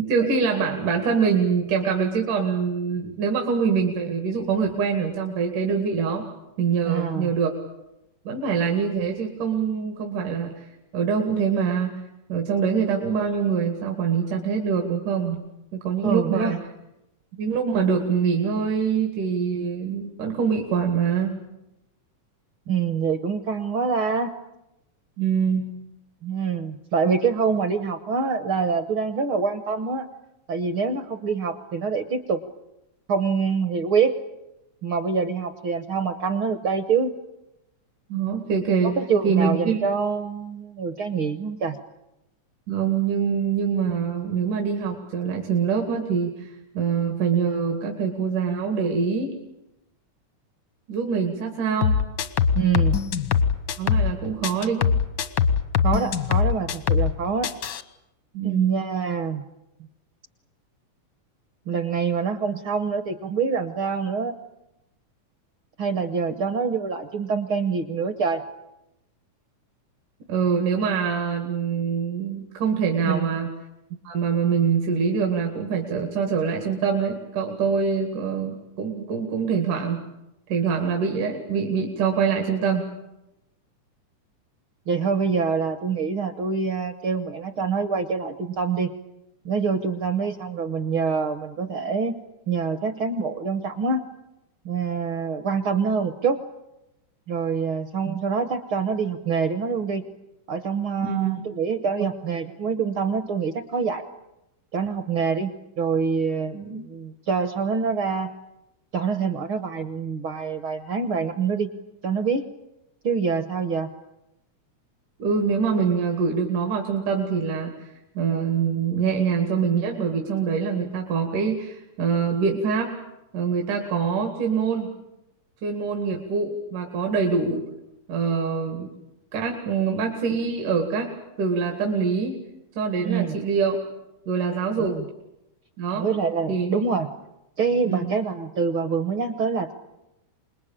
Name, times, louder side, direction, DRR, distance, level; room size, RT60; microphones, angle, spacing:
voice 1, 0.0-6.3 6.6-7.5 8.3-12.0 12.3-15.4 15.7-16.6 17.4-21.3 25.2-25.7 38.1-39.0 39.2-39.8 42.7-49.4 50.9-52.0 53.8-54.9 58.3-58.8 70.3-73.5 74.1-80.0 80.5-82.9 101.0-101.5 102.0-102.1 115.2-122.9 123.3-124.9 125.6-127.7 128.1-128.9 129.3-131.1 131.4-132.4 132.8-133.8 134.3-135.0 135.8-136.1 136.5-136.7 137.9-138.1, right 6 dB, 80° right, 3 dB, 3.6 m, -24 dB
voice 2, 6.8-7.3 16.0-16.6 22.7-24.3 26.2-30.1 30.5-32.4 33.1-34.2 34.8-37.2 39.0-41.8 52.5-53.0 55.8-57.5 58.4-59.4 61.7-64.3 65.8-68.4 73.0-73.3 84.9-88.9 89.4-92.2 92.5-94.1 94.6-96.4 97.3-100.0 100.5-104.0 104.7-105.5 105.8-108.3 108.9-111.7 112.0-112.5 113.0-113.9 133.0-133.4 134.8-135.1 135.9-137.1 137.6-139.7, right 5 dB, 65° right, 10 dB, 1.3 m, -25 dB
sound 1, 51.8-54.2 54.4-57.2 57.4-57.8, left 7 dB, 75° left, 1.0 m, -22 dB
27.0 x 21.0 x 8.8 m, 0.91 s
omnidirectional pair, 3.6 m